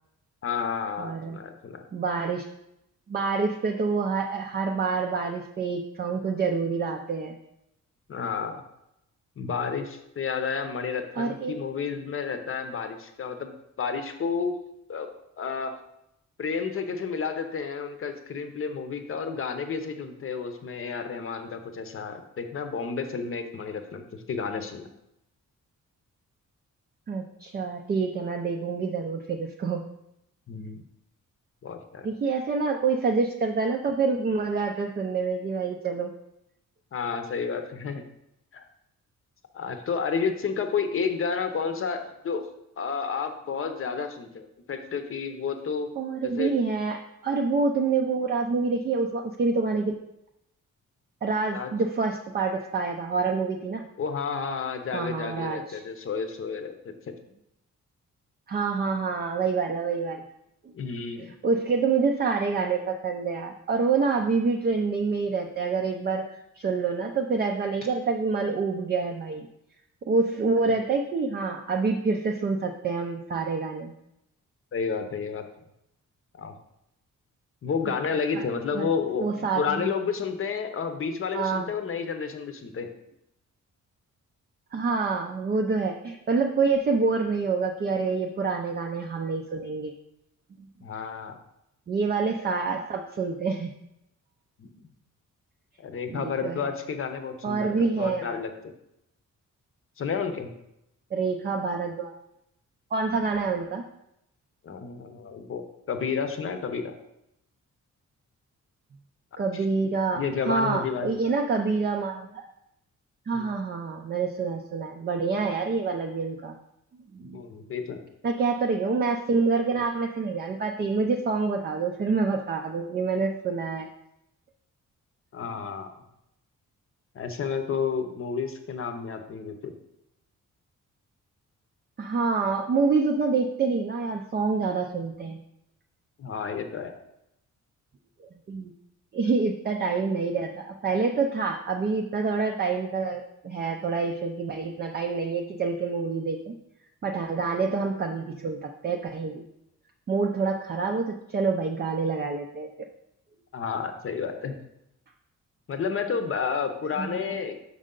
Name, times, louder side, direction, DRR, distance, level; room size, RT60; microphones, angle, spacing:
voice 1, 0.4-1.9 8.1-8.6 9.4-14.5 14.9-15.1 15.4-15.7 16.4-24.9 30.5-30.8 31.6-32.1 36.9-38.0 38.5-38.7 39.5-42.5 42.8-45.9 46.2-46.5 51.5-51.7 54.0-56.9 60.7-61.3 74.7-75.4 76.3-76.5 77.6-82.9 90.8-91.4 94.6-94.7 95.8-98.7 100.0-100.5 104.6-106.9 110.1-111.2 113.3-113.5 117.2-118.0 125.3-125.9 127.1-129.7 136.2-137.0 153.5-154.6 155.7-157.6, left 6 dB, 45° left, 7 dB, 0.7 m, -31 dB
voice 2, 1.0-1.4 1.9-2.5 3.1-7.4 11.2-11.6 27.1-29.8 32.0-36.1 46.0-49.9 51.2-53.9 54.9-55.8 58.5-60.2 61.2-66.3 66.6-69.5 70.0-73.9 78.3-78.4 78.7-78.9 79.2-79.9 81.3-81.7 84.7-89.9 90.6-90.7 91.9-93.7 96.1-96.7 97.4-98.4 101.1-102.1 102.9-103.8 109.4-112.5 113.3-116.6 117.1-117.4 118.2-123.9 132.0-135.4 138.5-138.7 139.1-146.5 147.0-149.4 150.1-152.7 157.0-157.2, right 4 dB, 30° right, 2 dB, 0.4 m, -27 dB
6.3 x 5.4 x 3.8 m, 0.82 s
wide cardioid pair, 170°, 31 cm